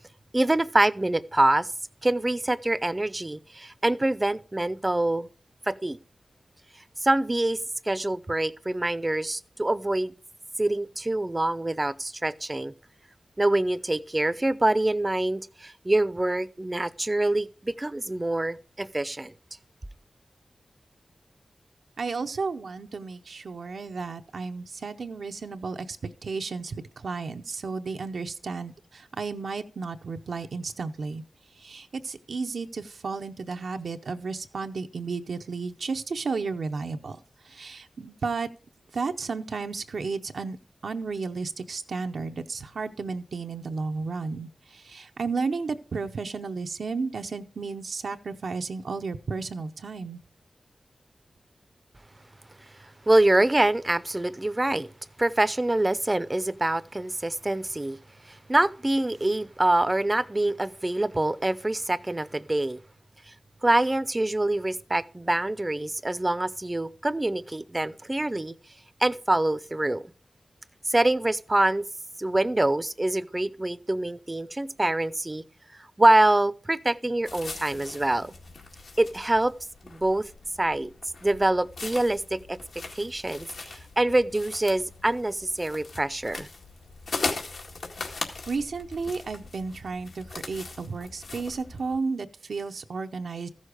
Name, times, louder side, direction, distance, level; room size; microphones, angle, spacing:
voice 1, 0.3-1.7 2.0-5.3 5.7-6.0 7.0-7.6 7.9-10.1 10.6-12.7 13.4-19.3 53.1-54.9 55.2-58.0 58.3-62.8 63.3-63.4 63.6-68.5 69.0-70.1 70.9-71.8 72.2-75.4 76.0-78.3 79.0-79.5 79.8-80.3 80.6-80.9 81.2-82.6 82.9-86.5, right 1 dB, 20° right, 0.5 m, -25 dB
voice 2, 22.0-31.2 31.6-37.2 37.4-38.5 38.9-40.6 40.8-50.2 88.5-93.5, right 4 dB, 80° right, 0.7 m, -33 dB
sound 1, 77.2-92.0, left 3 dB, 90° left, 1.9 m, -39 dB
14.5 x 6.4 x 4.9 m
wide cardioid pair, 125°, 0 cm